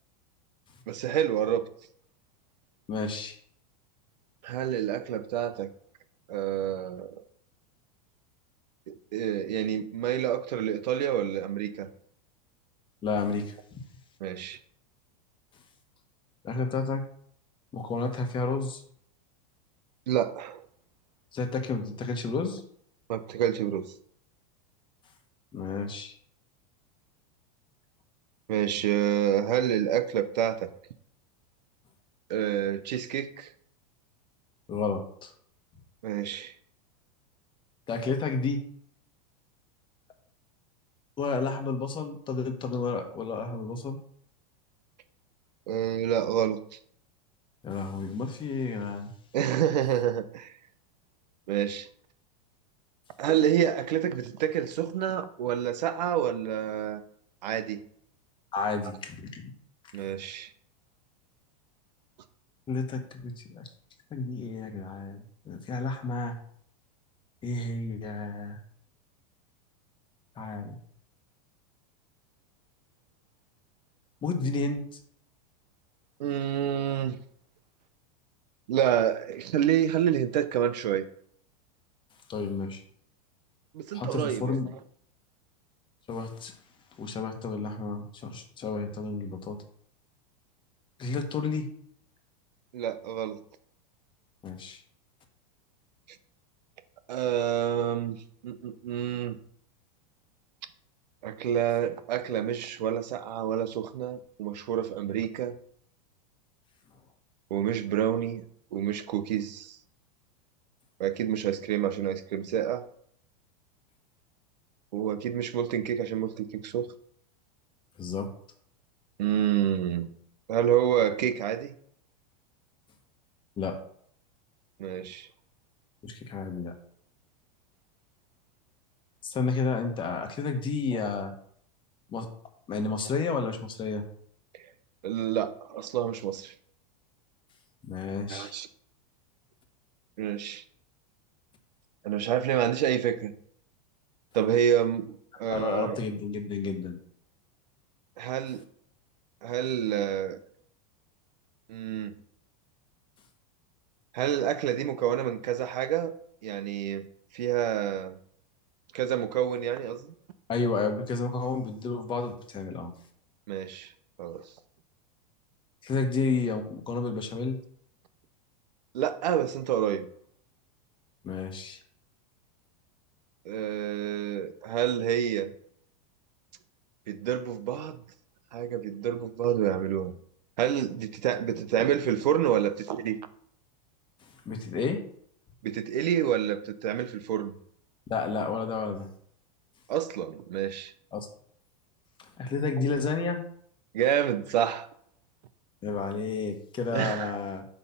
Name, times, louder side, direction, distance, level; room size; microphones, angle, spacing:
voice 1, 0.9-1.7 4.4-5.7 6.3-7.2 8.9-11.9 14.2-14.6 20.1-20.6 23.1-23.9 28.5-30.7 32.3-33.5 36.0-36.5 45.7-46.6 49.3-50.5 51.5-51.9 53.2-57.0 57.4-57.8 59.9-60.5 76.2-77.2 78.7-81.0 83.7-84.6 92.7-93.4 97.1-98.2 98.4-99.4 101.2-105.6 107.5-108.4 108.7-109.8 111.0-112.8 114.9-116.9 119.2-120.1 120.5-121.7 124.8-125.3 135.0-136.5 138.3-138.7 140.2-140.6 142.0-143.3 144.3-146.0 148.2-148.6 149.4-150.4 151.7-152.1 154.1-156.1 156.4-157.1 157.3-158.2 158.9-160.1 163.5-163.9 164.2-164.4 168.9-170.1 173.4-175.5 177.1-178.0 178.5-180.2 180.6-183.2 185.6-187.6 189.9-190.9 193.9-194.9 196.9-197.4, right 10 dB, 85° right, 0.8 m, -28 dB
voice 2, 2.9-3.4 13.0-13.8 16.4-17.0 17.7-18.8 21.3-22.6 25.5-26.1 34.7-35.3 37.9-38.6 41.2-44.0 47.6-49.1 58.5-59.5 62.7-63.6 64.1-66.4 67.4-68.6 70.4-70.8 74.2-75.0 82.3-82.8 83.9-84.7 86.1-86.5 87.0-89.6 91.0-91.7 94.4-94.8 118.0-118.3 123.6-123.8 126.0-126.7 129.2-131.3 132.1-132.3 132.7-134.0 137.8-138.6 145.5-147.0 160.5-162.9 165.8-167.6 171.2-171.8 184.4-185.0 188.1-189.1 191.1-191.3 192.2-193.4 195.8-197.6, left 4 dB, 25° left, 1.2 m, -31 dB
8.3 x 3.3 x 5.7 m
supercardioid pair, 140°, 21 cm